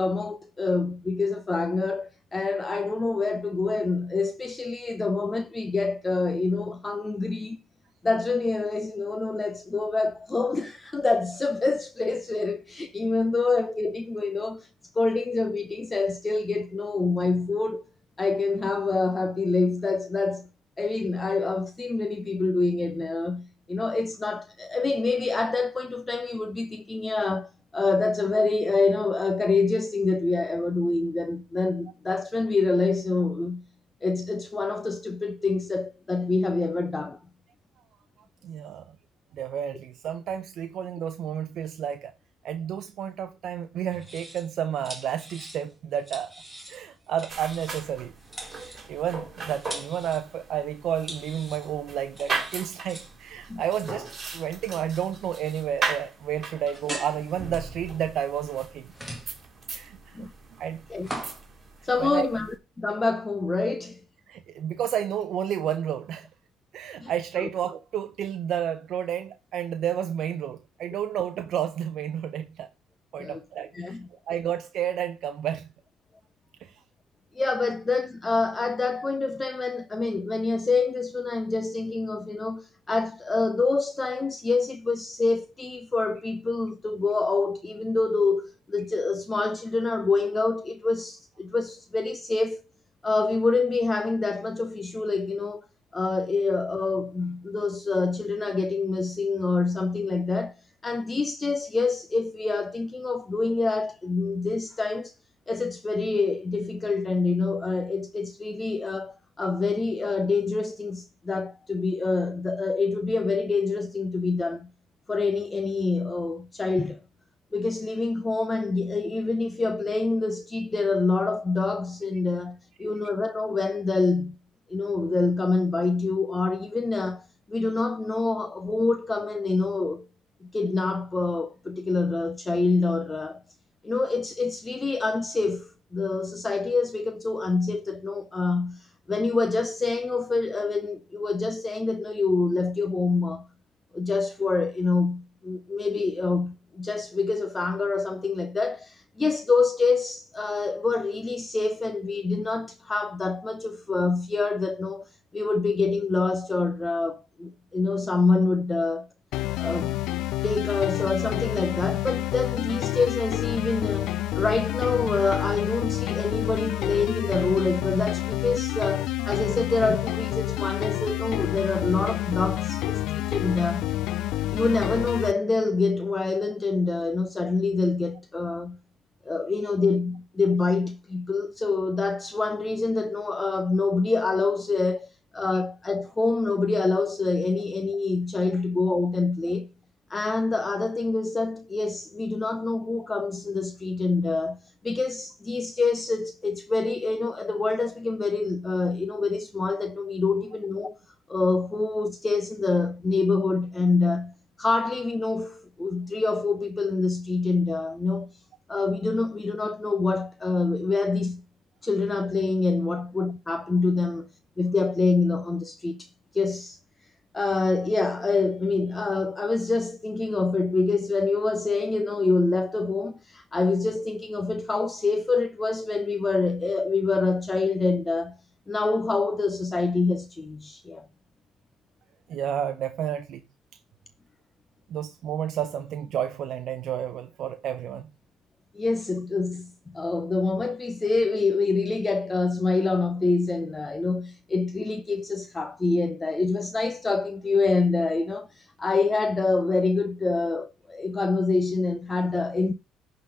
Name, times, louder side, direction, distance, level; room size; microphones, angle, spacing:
voice 1, 0.0-7.6 8.0-14.7 15.0-17.8 18.2-20.5 20.8-33.6 34.0-37.2 53.5-53.6 60.1-60.3 60.9-61.3 61.8-64.0 67.0-67.1 67.4-67.5 73.2-73.4 73.7-74.1 77.3-92.6 93.0-95.6 95.9-100.6 100.8-105.1 105.5-114.7 115.1-117.0 117.5-124.4 124.7-130.1 130.5-133.4 133.8-143.5 143.9-159.1 159.6-160.0 160.4-173.9 174.5-178.8 179.3-189.7 190.1-194.6 194.8-201.0 201.3-204.3 204.6-208.3 208.7-211.4 211.8-214.3 214.6-216.8 217.3-228.4 228.7-231.1 238.7-252.7, left 3 dB, 15° left, 0.6 m, -26 dB
voice 2, 38.4-38.9 39.3-42.1 42.4-46.3 46.7-48.1 48.6-58.9 59.7-60.8 62.0-62.3 64.3-66.3 66.7-72.7 73.1-74.0 74.3-75.7 76.6-76.8 232.3-233.4 234.9-238.1, right 9 dB, 55° right, 0.6 m, -31 dB
sound 1, 43.9-44.5 44.8-45.7 46.0-46.8 47.2-47.9 48.2-50.3 51.0-51.7 52.1-53.1 53.8-54.3 55.2-55.4 55.7-56.0 56.7-58.4 58.9-59.5 60.5-61.5, right 1 dB, ahead, 1.8 m, -41 dB
sound 2, 47.3-62.6, right 4 dB, 30° right, 2.9 m, -38 dB
sound 3, 159.3-175.3, left 15 dB, 75° left, 0.4 m, -29 dB
11.0 x 3.9 x 6.3 m
cardioid pair, 135°, 0 cm